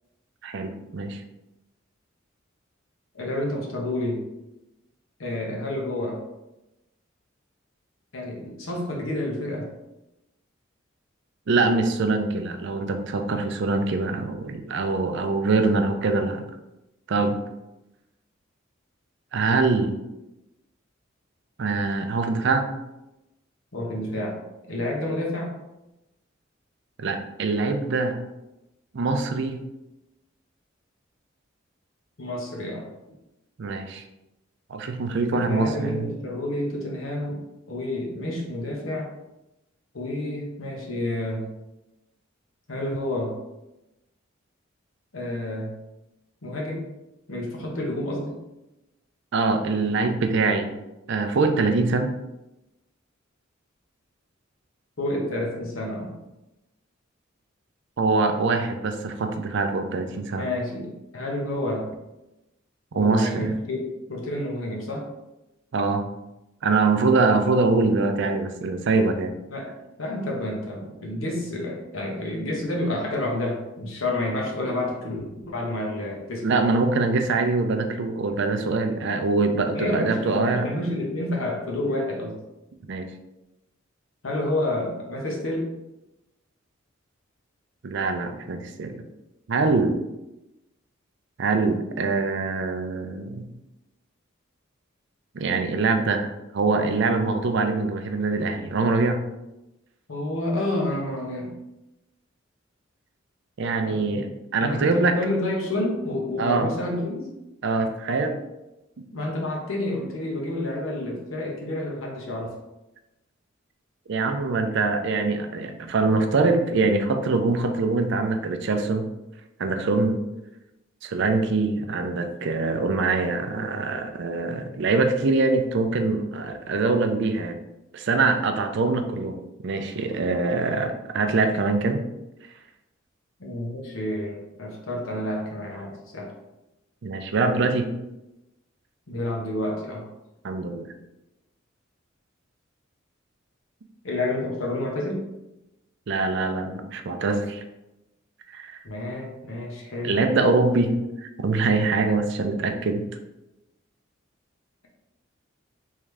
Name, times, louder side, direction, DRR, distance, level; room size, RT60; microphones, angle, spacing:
voice 1, 0.4-1.2 11.5-16.4 17.1-17.4 19.3-19.9 21.6-22.7 27.0-28.2 28.9-29.6 33.6-34.0 34.7-36.1 49.3-50.8 51.1-52.1 58.0-60.5 62.9-63.5 65.7-66.0 66.6-69.3 76.4-80.7 82.9-83.1 87.8-89.0 89.5-90.0 91.4-93.4 95.3-99.2 103.6-104.3 104.5-105.2 106.4-106.7 107.6-108.4 114.1-119.1 119.6-120.2 121.0-127.5 127.9-129.4 129.6-132.0 137.0-137.9 140.4-140.9 146.1-147.6 148.5-148.8 150.0-151.0 151.2-153.1, right 3 dB, 60° right, 6 dB, 0.5 m, -23 dB
voice 2, 3.1-4.2 5.2-6.2 8.1-9.7 23.7-24.4 24.6-25.5 32.2-32.8 35.3-37.4 37.7-39.1 39.9-41.5 42.7-43.4 45.1-45.7 46.4-46.8 47.3-48.4 55.0-56.1 60.4-61.9 62.9-65.0 69.5-69.7 70.0-76.5 79.7-82.4 84.2-85.7 100.1-101.6 103.9-104.3 104.6-107.3 109.1-112.5 133.4-136.3 139.1-140.1 144.0-145.2 148.8-150.1, left 1 dB, 85° left, -1 dB, 1.0 m, -29 dB
3.6 x 3.2 x 3.3 m, 0.94 s
head